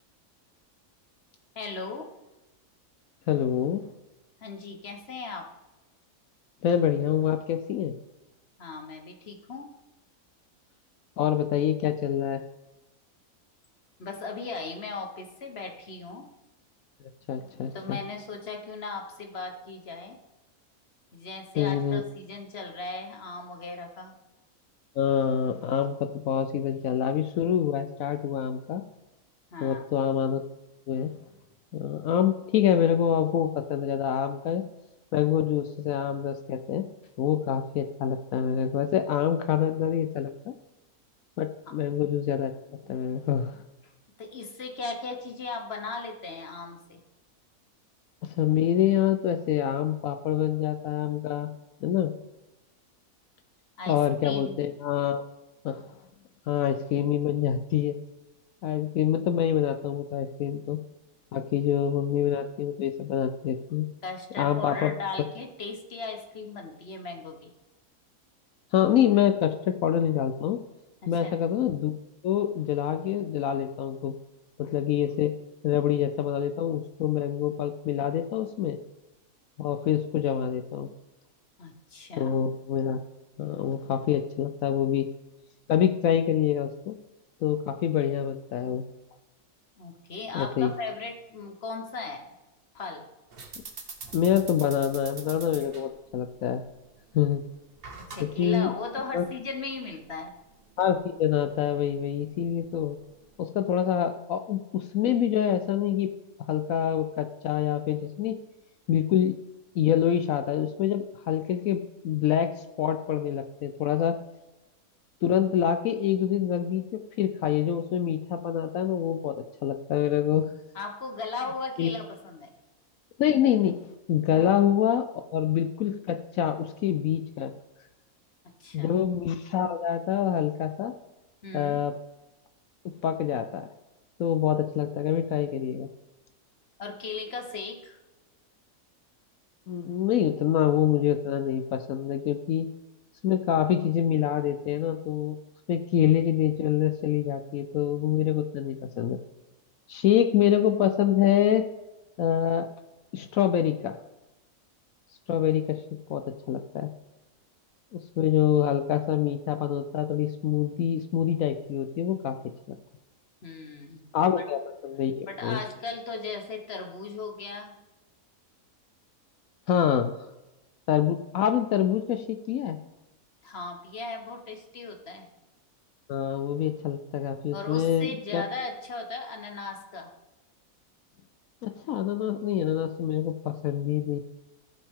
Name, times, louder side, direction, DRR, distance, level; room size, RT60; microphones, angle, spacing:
voice 1, 1.5-2.1 4.4-5.5 8.6-9.7 14.0-16.3 17.7-20.2 21.1-24.1 29.5-29.8 44.2-47.0 53.8-54.0 54.2-54.6 64.0-67.5 71.0-71.4 81.6-82.3 89.8-92.3 92.7-93.1 98.1-100.3 120.7-122.5 124.3-124.5 128.6-128.9 131.4-131.8 136.8-138.0 163.4-164.0 165.3-167.8 173.4-175.3 177.5-180.1, left 4 dB, 45° left, 4 dB, 1.3 m, -37 dB
voice 2, 3.3-3.9 6.6-7.9 11.2-12.4 17.3-18.0 21.6-22.0 25.0-28.8 29.6-30.4 30.9-31.1 31.7-34.7 35.1-36.9 37.2-40.5 41.4-43.6 48.2-51.5 51.8-52.1 53.9-55.2 55.6-55.8 56.5-58.0 58.6-60.8 61.3-63.9 64.4-64.9 68.7-70.6 71.1-71.9 72.2-74.2 74.6-75.3 75.6-78.8 79.6-80.9 82.2-83.0 83.4-85.1 85.7-86.9 87.4-88.8 90.3-90.7 94.1-96.6 97.1-97.4 98.2-98.7 99.1-99.2 100.8-103.0 103.4-106.1 106.5-108.4 108.9-109.4 109.8-112.5 112.8-114.2 115.2-120.5 121.8-121.9 123.2-123.8 124.1-127.5 128.7-130.9 131.5-131.9 133.0-133.7 134.2-135.9 139.7-142.7 143.2-145.4 145.7-149.2 149.9-151.7 152.2-152.7 153.1-154.0 155.3-156.9 157.9-162.5 164.1-165.6 169.7-170.2 170.9-172.8 176.1-178.4 181.6-184.2, left 10 dB, 75° left, 9 dB, 1.0 m, -26 dB
sound 1, 93.3-103.4, right 4 dB, 45° right, 1.3 m, -46 dB
14.5 x 5.9 x 3.6 m, 1.0 s
omnidirectional pair, 1.5 m